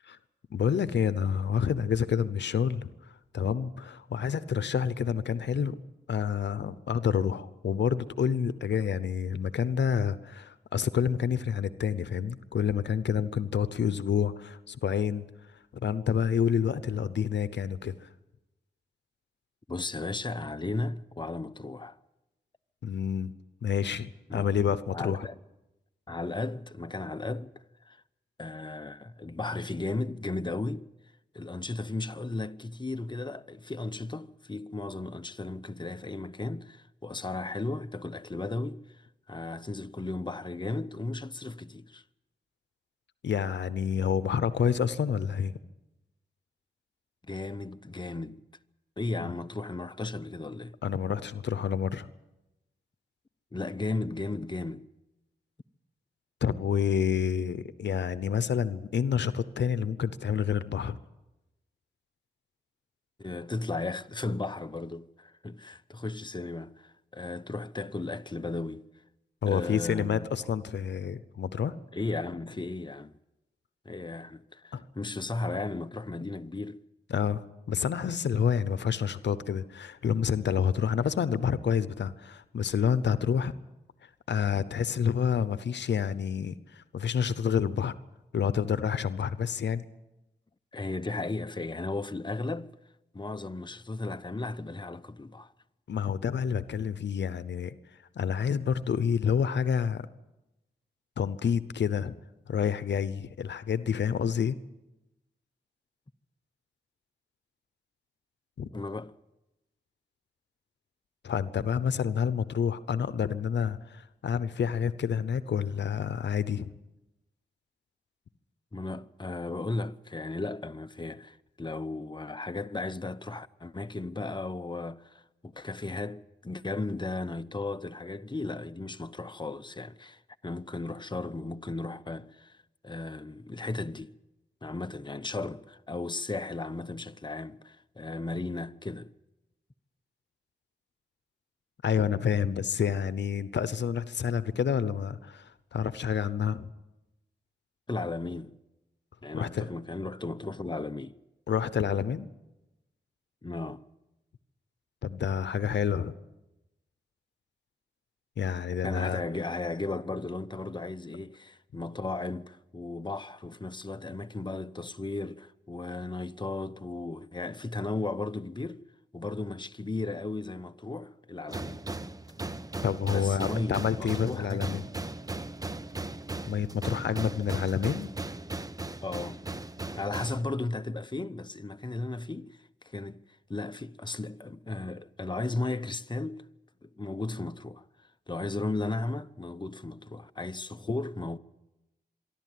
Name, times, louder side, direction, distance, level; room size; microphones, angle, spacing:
voice 1, 0.5-2.9 3.3-5.8 6.1-15.2 15.7-18.1 22.8-23.3 23.6-25.3 43.2-45.5 49.2-49.3 50.8-52.1 56.4-61.0 69.4-71.7 74.7-74.8 77.1-83.5 84.3-87.9 88.3-89.8 95.9-97.7 98.2-100.1 101.2-102.1 102.5-104.6 108.6-108.7 111.2-116.7 141.8-146.7 149.3-149.7 151.5-152.3 155.0-156.1 158.4-159.2 172.8-174.8 176.4-178.1, left 7 dB, 85° left, 0.8 m, -28 dB
voice 2, 19.7-22.0 24.3-24.5 24.9-25.3 26.1-27.5 27.8-28.0 28.4-30.9 31.3-42.0 47.3-48.4 49.0-50.8 53.5-54.8 63.2-68.9 69.5-70.3 71.9-73.2 73.8-76.8 90.7-92.7 93.1-95.5 108.7-109.1 118.7-132.6 132.8-134.1 134.6-139.1 147.9-148.6 149.2-151.1 153.4-153.8 158.8-168.8 169.1-171.8 173.1-174.8 179.0-179.4 179.9-183.2 183.5-186.5 186.8-191.4, left 2 dB, 25° left, 0.9 m, -35 dB
sound 1, 171.5-180.4, right 2 dB, 20° right, 1.0 m, -38 dB
25.5 x 12.0 x 9.4 m
cardioid pair, 45°, 18 cm